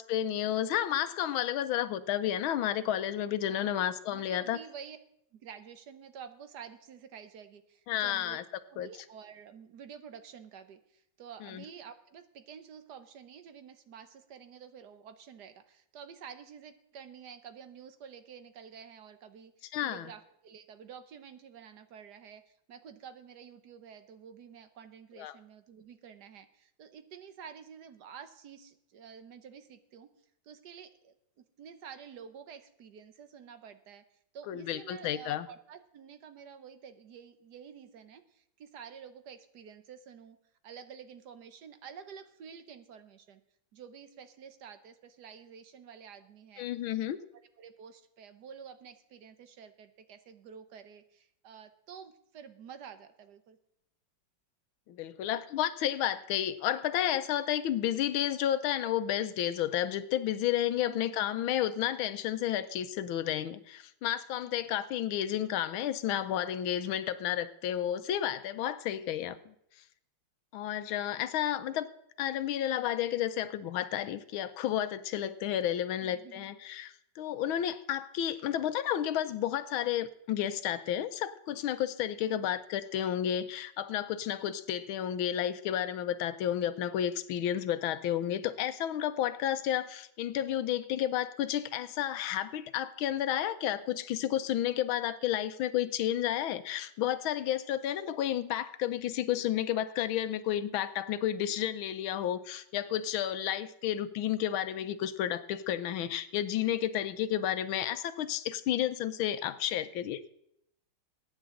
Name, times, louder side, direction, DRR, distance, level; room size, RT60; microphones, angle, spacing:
voice 1, 0.0-4.6 7.9-8.4 8.8-8.9 11.4-11.6 19.7-20.1 25.2-25.3 34.5-35.5 46.6-47.2 54.9-69.5 70.5-71.9 72.2-110.2, left 11 dB, 85° left, 13 dB, 1.5 m, -31 dB
voice 2, 3.4-3.7 4.1-5.0 5.3-8.4 8.7-30.1 30.4-34.0 34.3-40.4 40.6-43.4 43.7-46.7 47.6-53.6 60.9-61.1 64.4-64.5 76.0-76.5 82.2-82.5, right 7 dB, 60° right, 10 dB, 1.5 m, -50 dB
22.0 x 9.4 x 3.8 m, 0.75 s
omnidirectional pair, 2.2 m